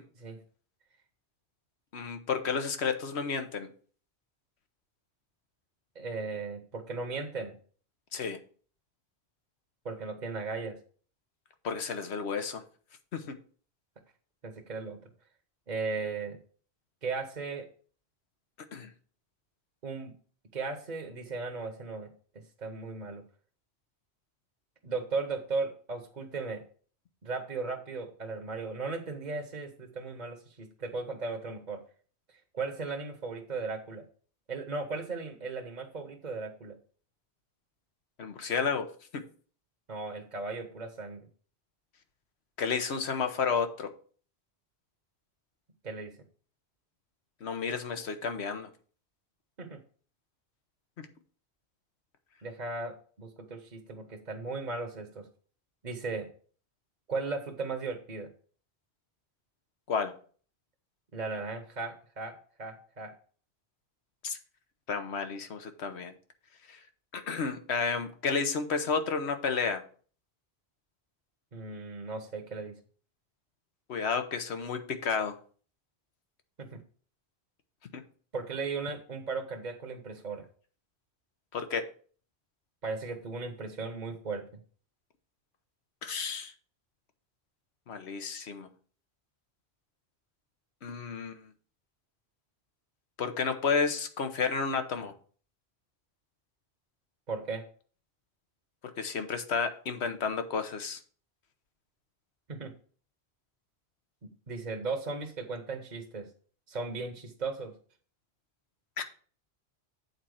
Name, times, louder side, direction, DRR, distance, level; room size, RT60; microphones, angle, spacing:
voice 1, 1.9-3.7 8.1-8.4 11.6-12.6 13.1-13.4 18.7-18.9 38.2-38.9 39.1-39.2 42.6-43.9 47.4-48.7 59.9-60.1 64.2-64.4 64.9-66.1 66.7-66.8 67.1-69.8 73.9-75.3 77.9-78.0 81.5-81.9 86.0-86.5 87.9-88.7 90.8-91.5 93.2-95.1 99.0-101.0 109.0-109.1, left 5 dB, 85° left, 8 dB, 1.3 m, -31 dB
voice 2, 5.9-7.5 9.8-10.8 14.4-15.0 15.7-16.4 17.0-17.7 19.8-20.1 20.5-22.1 22.6-23.2 24.8-26.6 27.2-31.8 32.5-34.0 34.5-36.8 39.9-41.3 45.8-46.1 49.6-49.8 52.4-55.3 55.8-56.3 57.1-58.3 61.1-63.1 71.5-72.8 76.6-76.8 78.3-80.4 82.8-84.4 97.3-97.6 102.5-102.7 104.2-106.3 106.7-107.7, right 4 dB, 45° right, 3 dB, 1.0 m, -36 dB
8.1 x 4.3 x 6.3 m, 0.43 s
omnidirectional pair, 1.1 m